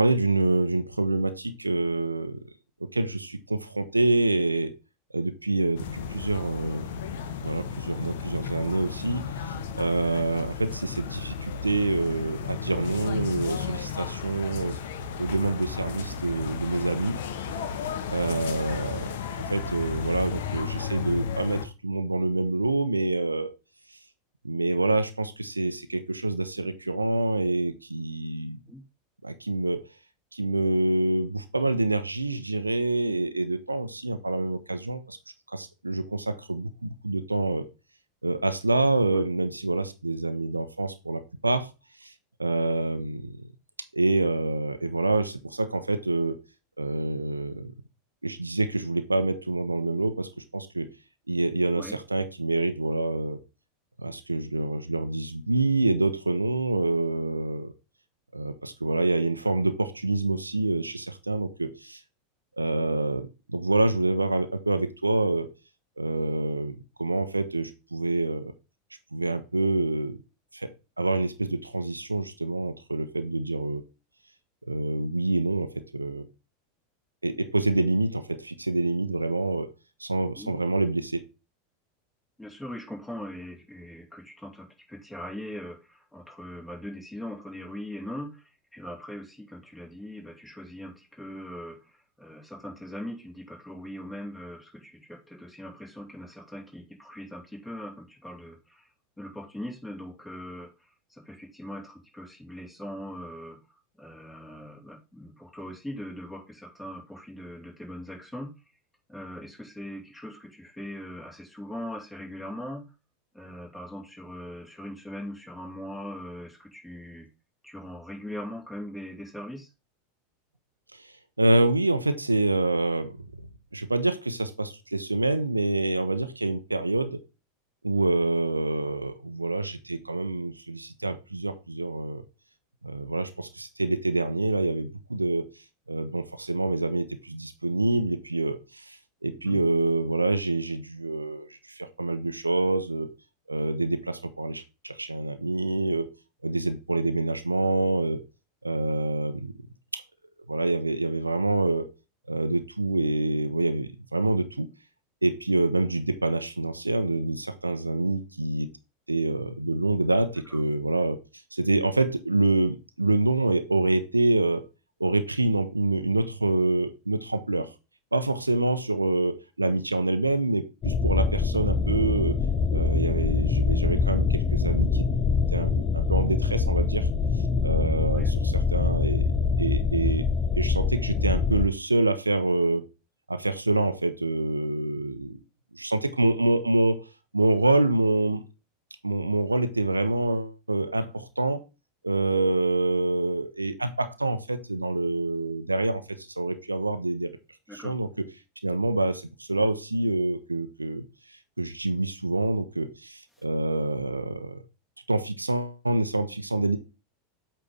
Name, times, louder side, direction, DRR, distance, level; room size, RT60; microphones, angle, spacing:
voice 1, 0.0-2.4 2.9-4.7 5.1-6.9 7.4-9.2 9.7-14.8 15.2-17.2 18.1-19.1 19.5-23.5 24.4-28.6 29.2-29.8 30.3-35.2 35.5-37.7 38.2-41.7 42.0-42.1 42.4-43.4 43.9-46.4 46.8-47.7 48.2-50.9 51.3-53.4 54.0-57.7 58.3-62.0 62.6-65.5 66.0-68.5 69.1-70.2 70.5-70.7 71.0-73.8 74.7-76.3 77.2-79.7 80.0-81.2 121.4-123.2 123.7-127.2 127.8-132.2 132.8-135.4 135.9-139.0 139.2-143.1 143.5-146.1 146.4-148.2 148.6-149.5 149.9-150.0 150.5-151.9 152.3-154.7 155.2-158.7 159.1-161.2 161.5-164.6 165.0-167.7 168.1-172.4 172.7-175.0 175.5-177.1 177.6-179.2 179.6-180.2 180.6-182.8 183.3-185.4 185.7-187.0 187.3-188.4 189.0-191.6 192.0-197.3 197.7-198.1 198.6-201.0 201.6-204.6 205.1-206.8, right 2 dB, 90° right, 9 dB, 0.7 m, -26 dB
sound 1, 5.8-21.7, left 6 dB, 65° left, 0.8 m, -34 dB
voice 2, 82.4-98.9 99.2-103.6 104.0-108.5 109.1-112.9 113.3-117.3 117.6-119.7 139.4-139.6 160.5-160.6 178.1-178.4 197.7-197.9, equal, 5° left, -1 dB, 3.1 m, -40 dB
sound 2, 170.8-181.7, left 5 dB, 35° left, 0.9 m, -24 dB
8.2 x 3.3 x 5.4 m, 0.29 s
figure-of-eight pair, 85°, 0 cm